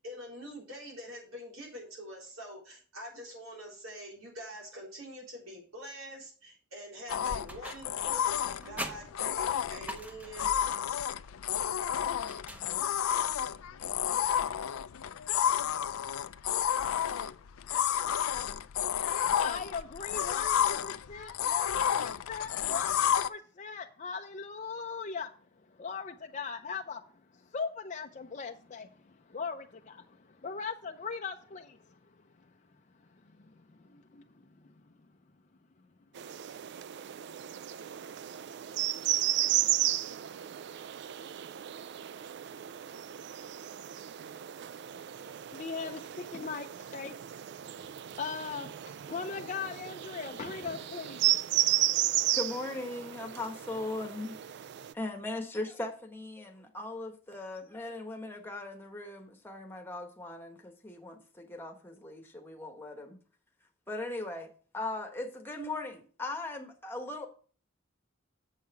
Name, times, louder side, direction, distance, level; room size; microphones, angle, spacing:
voice 1, 0.0-8.3 8.6-10.6, equal, 90° right, 3.9 m, -45 dB
sound 1, 7.1-23.3, left 9 dB, 85° left, 0.4 m, -31 dB
sound 2, 7.5-8.0 8.4-10.5 12.2-13.1, equal, 5° right, 0.7 m, -43 dB
voice 2, 19.1-25.3 25.7-27.0 27.3-32.0 33.4-34.8 45.5-47.2 48.2-48.7 49.1-51.4, left 5 dB, 35° left, 0.5 m, -39 dB
sound 3, 36.1-54.9, right 13 dB, 55° right, 0.3 m, -34 dB
voice 3, 52.3-54.4 54.9-63.2 63.9-64.5 64.7-67.3, left 2 dB, 10° left, 1.2 m, -39 dB
7.6 x 5.6 x 5.8 m
head